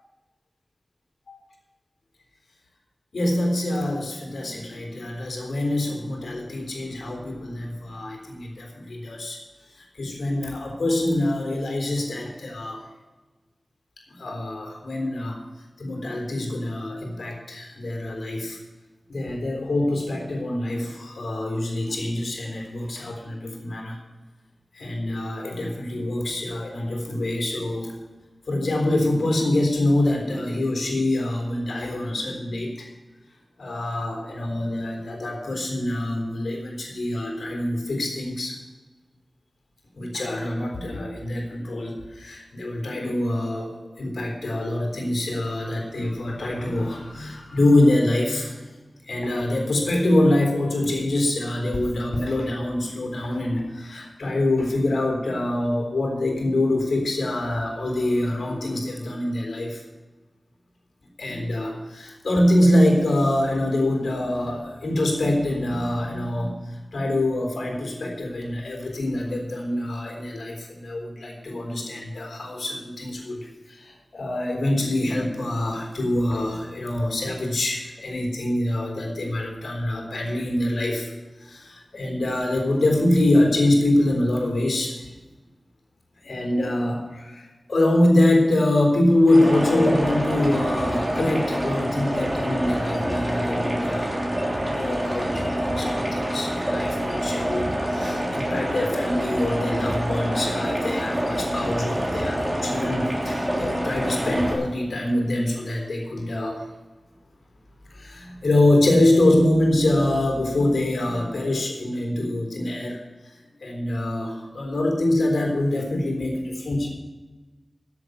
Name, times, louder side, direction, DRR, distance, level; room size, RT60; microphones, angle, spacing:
voice 1, 3.1-9.4 9.8-12.8 14.1-15.4 15.8-18.6 19.1-24.0 24.7-27.9 28.5-32.9 33.6-38.6 40.0-48.6 49.0-59.8 61.2-81.1 81.4-85.0 86.2-94.2 94.7-106.7 107.9-116.9, left 1 dB, 85° left, 1 dB, 3.8 m, -24 dB
sound 1, 89.3-104.5, equal, 15° right, 3.4 m, -26 dB
14.5 x 7.8 x 6.5 m, 1.2 s
wide cardioid pair, 80°, 0 cm